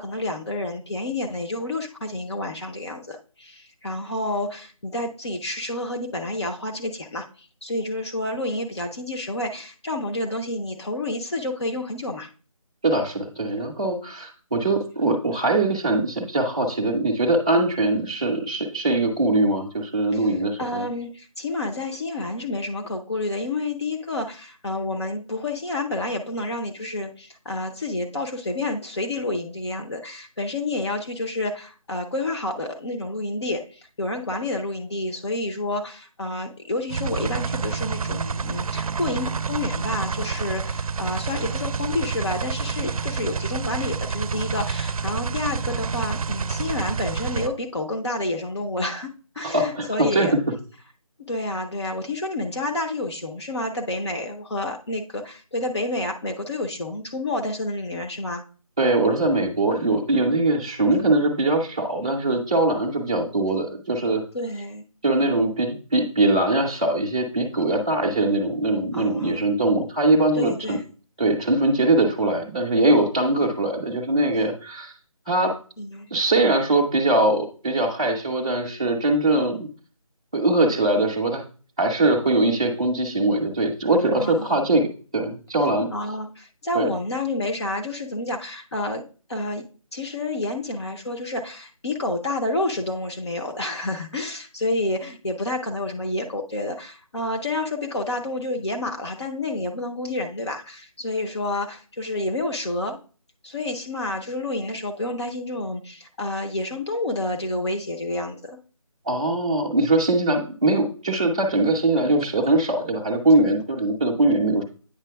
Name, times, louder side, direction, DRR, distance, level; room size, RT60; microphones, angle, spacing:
voice 1, 0.0-12.3 20.6-49.1 49.3-50.3 51.2-58.4 64.3-64.8 68.9-69.4 70.3-70.8 75.8-76.1 84.2-84.6 85.9-89.6 89.9-103.0 103.4-108.6, left 2 dB, 50° left, 3 dB, 0.8 m, -29 dB
voice 2, 12.8-20.9 49.4-50.4 58.8-64.2 65.0-70.8 71.2-74.9 75.3-75.6 76.1-79.7 80.3-81.4 81.8-84.9 85.1-85.9 86.7-86.9 109.1-114.6, right 2 dB, 10° right, -5 dB, 0.5 m, -22 dB
sound 1, 36.9-47.5, right 5 dB, 75° right, 0.4 m, -28 dB
8.8 x 5.9 x 2.3 m, 0.39 s
figure-of-eight pair, 170°, 18 cm